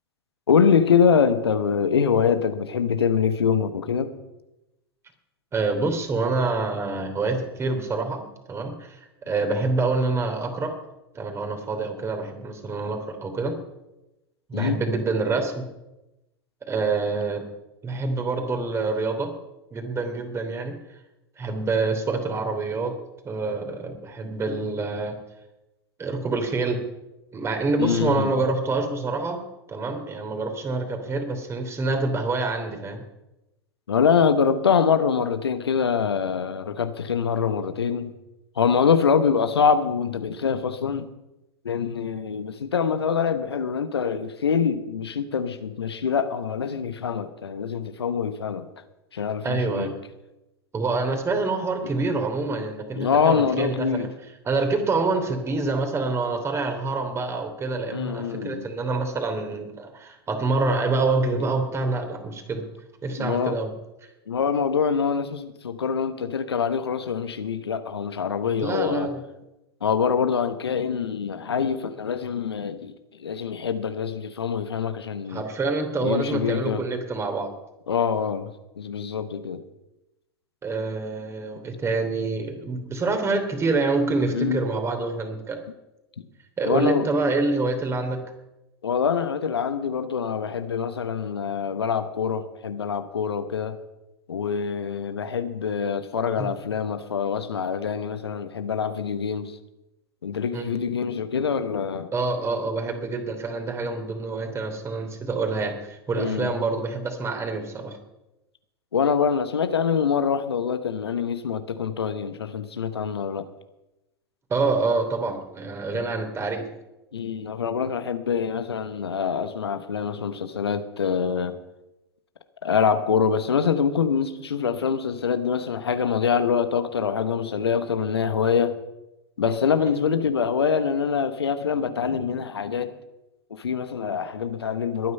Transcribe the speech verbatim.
قول لي كده انت ب- ايه هواياتك؟ بتحب تعمل ايه في يومك وكده؟ آه، بص هو انا هواياتي كتير بصراحه. تمام. أه بحب أوي إن أنا أقرأ. تمام، لو أنا فاضي أو كده بحب مثلا إن أنا أقرأ أو كده. بحب مم. جدا الرسم. أه بحب برضو الرياضة جدا جدا يعني. بحب سواقة العربيات. أه بحب ال- ركوب الخيل. مع إن بص هو أنا ما امم جربتهاش بصراحة. تمام، يعني ما جربتش إن أنا أركب خيل، بس نفسي إنها تبقى هواية عندي، فاهم. انا جربتها مره مرتين كده. ركبت خيل مره مرتين. هو الموضوع في الاول بيبقى صعب وانت بتخاف اصلا، لان بس انت لما تقعد عليه بيبقى حلو، لان انت الخيل مش انت مش بتمشيه، لا هو لازم يفهمك، يعني لازم تفهمه ويفهمك عشان يعرف يمشي أيوه، أيوه. بيك. هو انا سمعت ان هو حوار كبير عموما انك انت اه، تركب الموضوع الخيل ده، فاهم. كبير. انا ركبت عموما في الجيزه مثلا وانا طالع الهرم بقى وكده، لان فكره امم ان انا مثلا اتمرن عليه بقى واجري بقى وبتاع، لا لا مش كده. نفسي اعمل كده قوي. ما هو الموضوع ان هو الناس مثلا بتفكر ان انت تركب عليه خلاص هو يمشي بيك، لا هو مش عربية. لا لا هو لا. هو عبارة برضه عن كائن حي، فانت لازم لازم يحبك، لازم تفهمه ويفهمك عشان حرفيا انت هو يمشي لازم بيك. تعملوا اه كونكت مع بعض. اه بالظبط كده. آه، وايه تاني؟ بصراحه في حاجات كتيره يعني ممكن نفتكر مع مم. بعض واحنا بنتكلم. آه، قول لي انت وانا بقى ايه الهوايات اللي عندك. والله انا الهوايات اللي عندي برضه انا بحب مثلا آه، بلعب كورة، بحب العب كورة وكده. وبحب اتفرج على افلام أتف- واسمع اغاني، مثلا بحب العب فيديو جيمز. انت ليك في فيديو جيمز وكده ولا؟ اه اه اه، بحب جدا فعلا، ده حاجه من ضمن هواياتي انا، بس انا نسيت اقولها يعني. والافلام مم. برضه بحب اسمع انمي بصراحه. وانا بقى انا سمعت انمي مره واحده، والله كان انمي اسمه اتاك اون تايتن، مش عارف انت سمعت عنه ولا لا. اه اه طبعا، يعني غني عن التعريف. امم انا بقول لك انا احب مثلا اسمع افلام، اسمع مسلسلات، آه، العب كوره. بس مثلا انت ممكن بالنسبه تشوف الافلام والمسلسلات دي مثلا حاجه مضيعه للوقت اكتر، او حاجه مسليه اكتر من انها هوايه. بس انا بالنسبه لي بتبقى هوايه، لان انا في افلام بتعلم منها حاجات، وفي مثلا حاجات بتعلمني لغة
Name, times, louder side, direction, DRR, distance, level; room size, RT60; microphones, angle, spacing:
voice 1, 0.5-4.1 14.5-14.8 27.8-28.4 33.9-38.1 38.6-41.1 41.6-48.6 49.1-49.9 53.0-54.1 57.9-58.7 63.2-63.6 64.3-69.1 69.8-72.9 73.2-75.4 76.0-76.8 77.9-79.6 84.3-84.6 86.6-87.1 88.8-93.8 94.3-99.6 100.2-102.1 106.2-106.5 108.9-113.5 117.1-121.5 122.6-128.8 129.4-132.9 133.5-135.1, left 6 dB, 75° left, 10 dB, 1.1 m, -24 dB
voice 2, 5.5-9.0 9.3-10.7 11.1-13.6 14.5-15.6 16.7-17.4 17.8-19.3 19.7-20.8 21.4-22.9 23.2-25.2 26.0-26.8 27.3-29.4 29.7-33.0 49.4-50.0 50.7-54.1 54.4-62.6 63.0-63.7 68.5-69.2 75.3-77.5 80.6-85.6 86.6-88.2 96.4-96.5 100.5-100.6 102.1-108.0 114.5-116.7, right 3 dB, 20° right, 6 dB, 3.0 m, -26 dB
21.5 x 9.6 x 5.5 m, 0.96 s
figure-of-eight pair, 95°, 13 cm